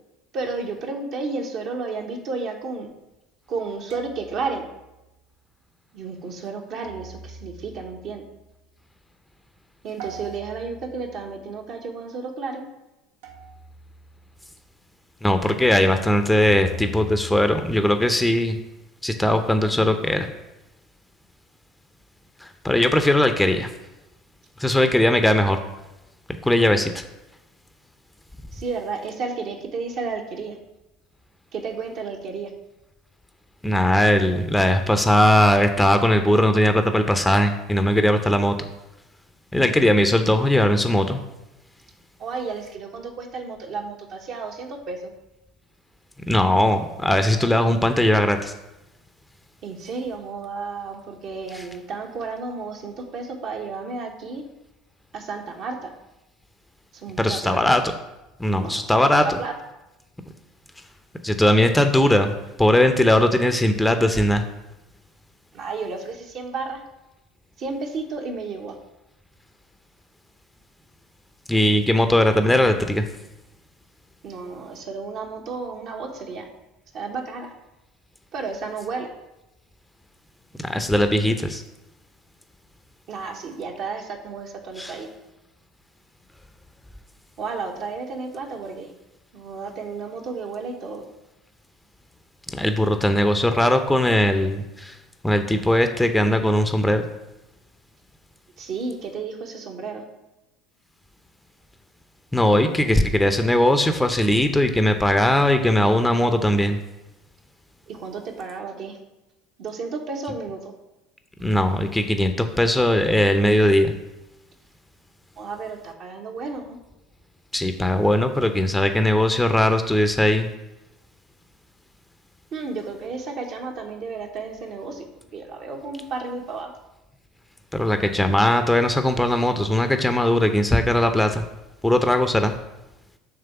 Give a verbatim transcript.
Pero yo pregunté y el suero lo habían visto allá con, con un suero y que clare. Y un, un suero clare, ¿eso qué significa? No entiendo. Y entonces yo le dije a la yuca que le estaba metiendo cacho con el suero claro. No, porque hay bastantes tipos de suero. Yo creo que sí, sí estaba buscando el suero que era. Pero yo prefiero la alquería. Ese suero de alquería me cae mejor. El culé llavecita. Sí, ¿verdad? Esa alquería, ¿qué te dice la alquería? ¿Qué te cuenta la alquería? Nada, el- la vez pasada estaba con el burro, no tenía plata para el pasaje y no me quería prestar la moto. Y la alquería me hizo el tojo llevarme en su moto. Oye, ya les quiero cuánto cuesta el moto, la mototaxi a doscientos pesos. No, a veces si tú le das un pan te lleva gratis. En serio, joda, porque a mí me estaban cobrando como doscientos pesos para llevarme de aquí a Santa Marta. Es Pero eso mucha está plata. barato. No, eso está Mucha barato. plata. Si tú también estás dura, pobre ventilador lo tienes sin plata, sin nada. Ah, yo le ofrecí cien barras, cien pesitos y me llevó. ¿Y qué moto era? También era eléctrica. No, no, eso era una moto, una Boxer ya. O sea, es bacana. Pero esa no vuela. Ah, esa es de las viejitas. Nada, sí, ya está, está como desactualizada. O a la otra debe tener plata porque no va a tener una moto que vuela y todo. El burro está en negocios raros con el, con el tipo este que anda con un sombrero. Sí, ¿qué te dijo ese sombrero? No, y que, que si quería hacer negocio facilito y que me pagaba y que me daba una moto también. ¿Y cuánto te pagaba? ¿Qué? Doscientos pesos al minuto. No, y que quinientos pesos el mediodía. Ah, pero está pagando bueno, ¿no? Sí, paga bueno, pero quién sabe qué negocio raro estuviese ahí. Hmm, yo creo que esa cachama también deberá estar en ese negocio. Porque yo la veo con para arriba y para abajo. Pero la cachama todavía no se ha comprado la moto, es una cachama dura, quién sabe qué era la plata. Puro trago será.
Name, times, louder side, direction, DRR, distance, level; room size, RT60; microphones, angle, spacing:
voice 1, 0.3-2.9 3.5-4.7 5.9-8.2 9.8-12.6 28.5-30.6 31.5-32.5 42.2-45.1 49.6-54.4 55.1-55.9 56.9-57.8 58.5-59.0 59.2-59.5 65.5-66.8 67.6-68.8 74.2-76.5 76.9-77.5 78.3-79.1 83.1-85.1 87.4-88.9 89.3-91.1 98.6-100.0 107.9-109.0 109.6-110.7 115.4-116.8 122.5-125.1 125.3-126.7, right 4 dB, 50° right, 2 dB, 1.1 m, -32 dB
sound 1, 3.9-4.8 6.8-8.4 10.0-11.3 13.2-14.3 16.4-18.5, left 1 dB, 70° right, 0.9 m, -40 dB
voice 2, 15.2-18.6 19.0-20.3 22.4-23.7 24.6-25.6 26.4-27.0 33.6-38.5 39.5-41.2 46.3-48.5 51.5-51.7 57.2-57.8 58.4-59.4 61.2-64.4 71.5-73.0 80.6-81.6 84.8-85.0 92.5-95.0 95.2-97.0 102.3-106.8 110.2-110.3 111.4-113.9 117.5-120.5 127.7-131.4 131.8-132.6, left 1 dB, 5° left, 7 dB, 0.6 m, -19 dB
6.6 x 3.5 x 5.8 m, 0.97 s
hypercardioid pair, 70°, 0 cm